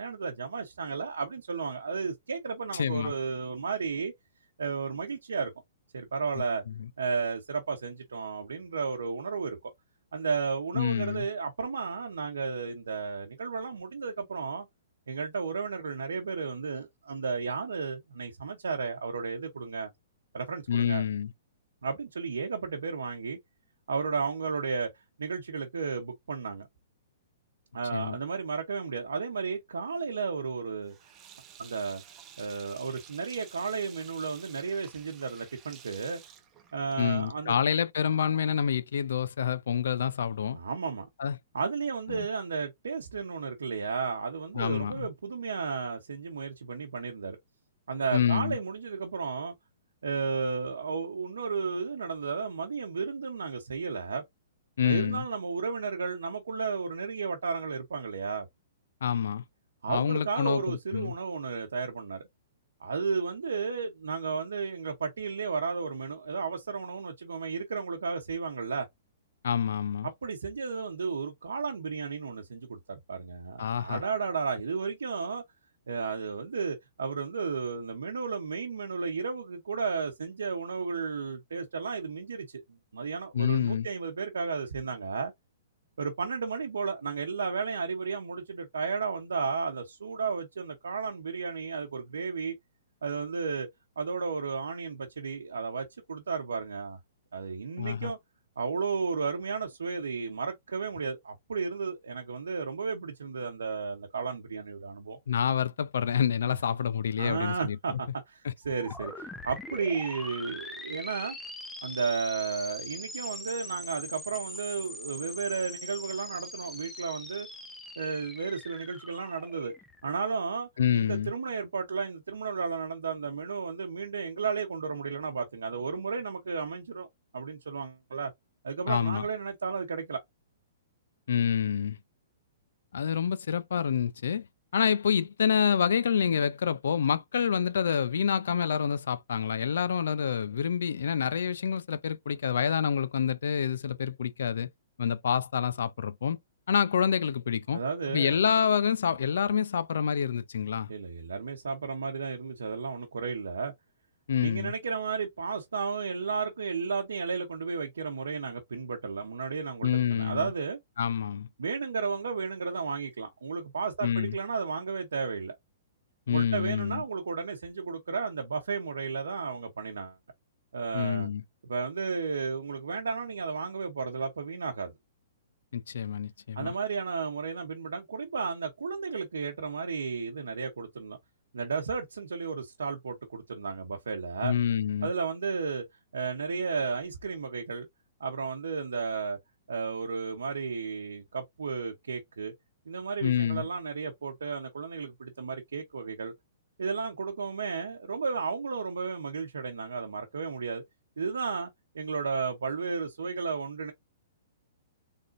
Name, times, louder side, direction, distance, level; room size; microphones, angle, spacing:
voice 1, 0.0-4.1 4.6-5.5 5.9-6.6 7.0-9.7 10.1-14.7 15.1-19.9 20.3-21.0 21.8-23.4 23.9-24.9 25.2-26.7 27.7-30.9 31.6-32.0 32.4-36.2 36.7-37.5 40.5-41.1 41.5-47.4 47.9-49.5 50.0-54.2 54.8-58.5 59.8-62.2 62.8-68.9 70.2-75.4 75.9-82.6 82.9-85.3 86.0-92.5 93.0-93.7 94.0-97.0 97.3-98.2 98.6-105.2 106.5-106.6 107.2-111.4 111.8-117.5 118.0-119.7 120.0-120.7 120.9-127.1 127.3-128.3 128.6-130.2 147.7-148.4 150.9-153.7 154.4-160.8 161.6-165.6 166.3-170.2 170.7-171.3 171.7-174.9 176.6-181.2 181.5-184.5 185.0-185.8 186.1-187.9 188.2-189.4 189.7-192.5 192.9-196.3 196.8-200.8 201.2-201.7 201.9-203.9, right 5 dB, 90° right, 0.8 m, -33 dB
voice 2, 2.8-3.1 6.8-6.9 10.7-11.3 20.7-21.3 27.9-28.2 37.0-40.6 41.2-41.4 42.1-42.3 44.5-45.1 48.1-48.6 54.8-55.2 59.0-59.4 59.9-61.1 69.4-70.1 73.6-74.0 83.3-83.9 97.8-98.1 105.3-108.0 108.4-108.5 120.8-121.3 128.9-129.3 131.3-132.0 132.9-134.5 134.7-144.7 145.0-146.4 146.7-147.8 148.1-150.9 154.3-154.7 159.8-160.5 161.0-161.5 164.0-164.4 166.3-167.0 170.9-171.4 175.7-176.7 184.4-185.1 193.2-193.7, left 8 dB, 75° left, 0.5 m, -27 dB
Sink (filling or washing), 30.9-37.3, right 9 dB, 25° right, 0.8 m, -52 dB
sound 1, 108.6-120.3, left 1 dB, 5° left, 0.8 m, -43 dB
3.9 x 3.5 x 2.6 m
hypercardioid pair, 140°, 0 cm